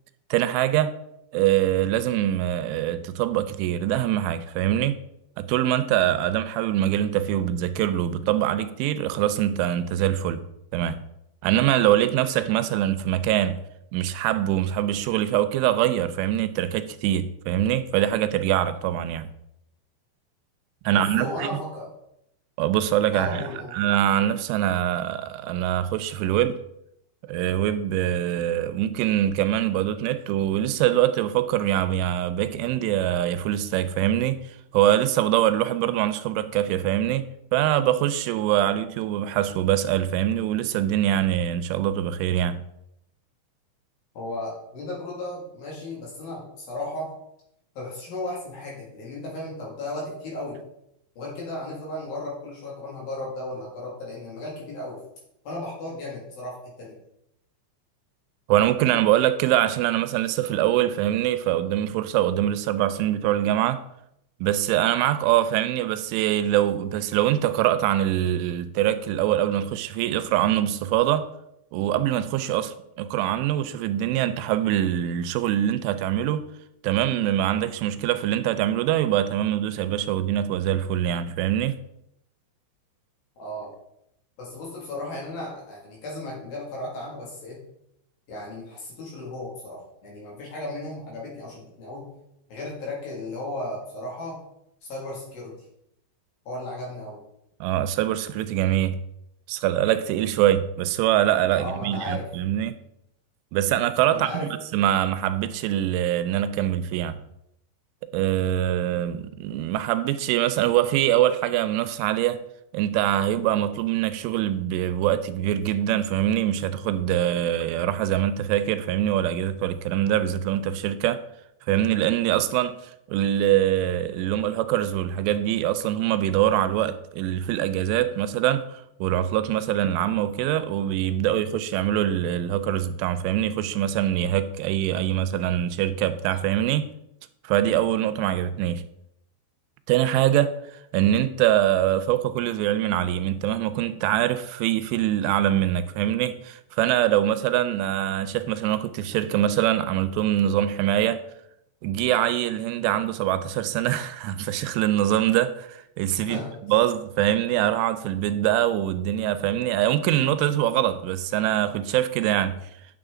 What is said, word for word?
تاني حاجة، آه لازم آه تطبق كتير، ده أهم حاجة، فاهمني؟ طول ما أنت أدام حابب المجال اللي أنت فيه وبتذاكر له وبتطبق عليه كتير، خلاص أنت أنت زي الفل تمام. إنما لو لقيت نفسك مثلا في مكان مش حابه ومش حابب الشغل فيه أو كده، غير، فاهمني؟ التراكات كتير، فاهمني؟ فدي حاجة ترجع لك طبعا يعني. أنا عن بص هو انا نفسي، افكر. بص أقول لك على اه حاجة. قول قول. أنا عن نفسي، أنا أنا أخش في الويب. آه، ويب، آه، ممكن كمان يبقى دوت نت، ولسه دلوقتي بفكر يا يا باك اند يا يا فول ستاك، فاهمني؟ هو لسه بدور، الواحد برضه ما عندوش خبرة كافية، فاهمني؟ فأنا بخش على اليوتيوب وببحث وبسأل، فاهمني؟ ولسه الدنيا يعني إن شاء الله تبقى خير يعني. هو ميدا برودة ماشي، بس انا بصراحه ما بحسش ان هو احسن حاجه، لان انت فاهم انت بتضيع وقت كتير قوي. وغير كده هنفضل بقى نجرب كل شويه، طب انا هجرب ده ولا هجرب ده، لان المجال كبير قوي. فانا بحتار جامد بصراحه في الحته دي. هو أنا ممكن، أنا بقول لك كده عشان أنا مثلا لسه في الأول، فاهمني؟ فقدامي فرصة، قدامي لسه أربع سنين بتوع الجامعة. بس أنا معاك، أه فاهمني؟ بس لو بس لو أنت قرأت عن التراك الأول قبل ما تخش فيه، اقرأ عنه باستفاضة. وقبل ما تخش أصلا اقرأ عنه وشوف الدنيا، أنت حابب الشغل اللي أنت هتعمله تمام، ما عندكش مشكلة في اللي أنت هتعمله ده، يبقى تمام، ندوس يا باشا والدنيا تبقى زي الفل يعني، فاهمني؟ اه بس بص بصراحه يعني انا يعني كذا مجال قرات عنه، بس ايه يعني ما حسيتوش اللي هو بصراحه، يعني ما فيش حاجه منهم عجبتني او شدتني قوي غير التراك اللي هو بصراحه سايبر سيكيورتي، هو اللي عجبني قوي. اه، السايبر سكيورتي جميل. بس خلي بالك تقيل شوية، بس هو لا لا اه ما انا جميل يعني، عارف. فاهمني؟ بس انا ما قرأت انا عنه، عارف. بس ما ما حبيتش ال- ان انا اكمل فيه يعني. أه، ما حبيتش مثلا، هو في اول حاجه منافسه عاليه، انت هيبقى مطلوب منك شغل ب- بوقت كبير جدا، فاهمني؟ مش هتاخد آه، راحه زي ما انت فاكر، فاهمني؟ ولا اجازات ولا الكلام ده، بالذات لو انت في شركه، فاهمني؟ لان اصلا ال- اللي هم الهاكرز والحاجات دي اصلا هم بيدوروا على الوقت اللي في الاجازات مثلا والعطلات مثلا العامه وكده، وبيبداوا يخش يعملوا ال- الهاكرز بتاعهم، فاهمني؟ يخش مثلا يهاك اي اي مثلا شركه بتاع، فاهمني؟ فدي اول نقطه ما عجبتنيش. تاني حاجه، ان انت فوق كل ذي علم عليم، انت مهما كنت عارف في في الاعلم منك، فاهمني؟ فانا لو مثلا آه، شايف مثلا انا كنت في شركه مثلا عملتهم نظام حمايه، جه عيل هندي عنده سبعتاشر سنه فشخ لي النظام ده، السي في باظ، فاهمني؟ هروح اقعد في البيت بقى والدنيا، فاهمني؟ ممكن النقطه دي تبقى غلط، بس انا كنت شايف كده يعني.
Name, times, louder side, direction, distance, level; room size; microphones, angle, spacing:
voice 1, 0.3-0.9 1.3-5.0 5.4-10.4 10.7-11.0 11.4-13.6 13.9-19.3 20.9-21.5 22.6-23.5 23.7-26.6 27.3-34.4 34.7-42.6 58.5-63.8 64.4-71.3 71.7-76.5 76.8-81.8 97.6-99.0 99.5-102.8 103.5-107.2 108.1-112.4 112.7-121.2 121.7-122.8 123.1-136.9 137.4-138.9 139.9-151.2 151.8-156.4 156.7-162.6, right 12 dB, 85° right, 3.0 m, -23 dB
voice 2, 20.9-21.9 23.1-23.7 44.2-47.1 47.8-50.6 51.2-55.0 55.4-57.0 83.4-83.7 84.4-87.6 88.3-92.1 92.5-94.4 94.8-95.5 96.5-97.2 101.6-102.3 104.1-104.5 156.2-156.5, left 1 dB, 55° left, 3.6 m, -35 dB
9.4 x 6.8 x 3.7 m
omnidirectional pair, 5.6 m